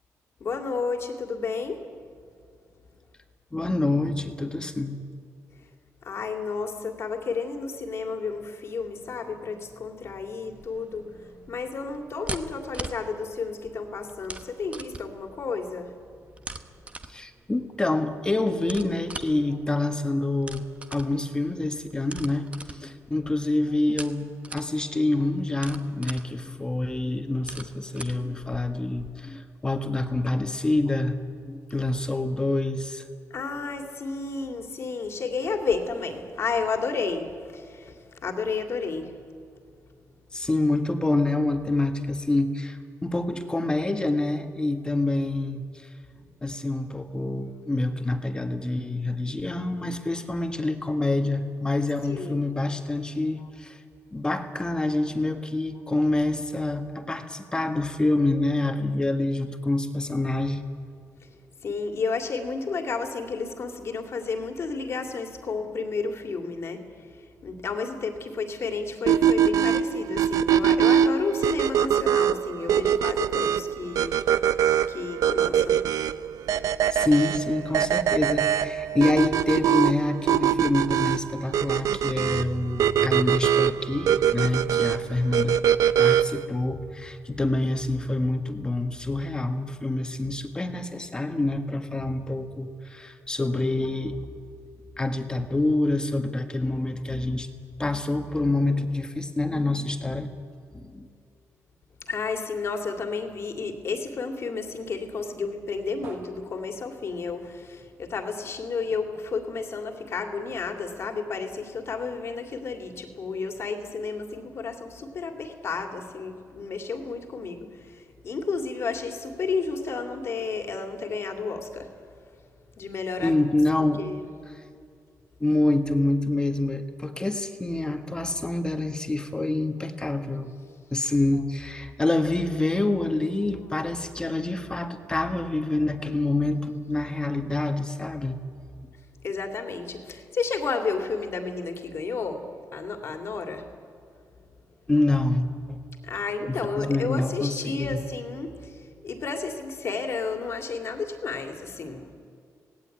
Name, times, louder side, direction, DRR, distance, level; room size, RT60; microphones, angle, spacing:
voice 1, 0.4-1.9 6.0-16.0 33.3-39.1 52.1-52.4 53.4-53.5 61.2-61.3 61.6-74.2 74.6-75.9 102.0-121.9 122.8-123.4 124.0-124.2 139.2-143.7 146.0-152.1, left 4 dB, 50° left, 4 dB, 2.6 m, -32 dB
voice 2, 3.5-5.0 17.1-31.2 31.5-33.0 40.3-45.6 46.4-53.8 54.1-60.6 76.9-85.6 86.0-94.2 95.0-97.5 97.8-100.3 100.7-101.1 123.2-124.0 125.4-130.5 130.9-138.4 144.9-145.8 146.5-148.0, left 2 dB, 15° left, 6 dB, 1.7 m, -26 dB
sound 1, 10.5-29.1, right 3 dB, 20° right, 1.1 m, -43 dB
sound 2, 69.1-86.5, right 9 dB, 80° right, 0.7 m, -23 dB
sound 3, 103.2-104.9 105.3-107.6 107.9-108.0 108.3-108.4 108.9-110.4 111.0-111.1, right 3 dB, 55° right, 6.4 m, -50 dB
25.0 x 18.0 x 9.3 m, 2.3 s
cardioid pair, 140°, 6 cm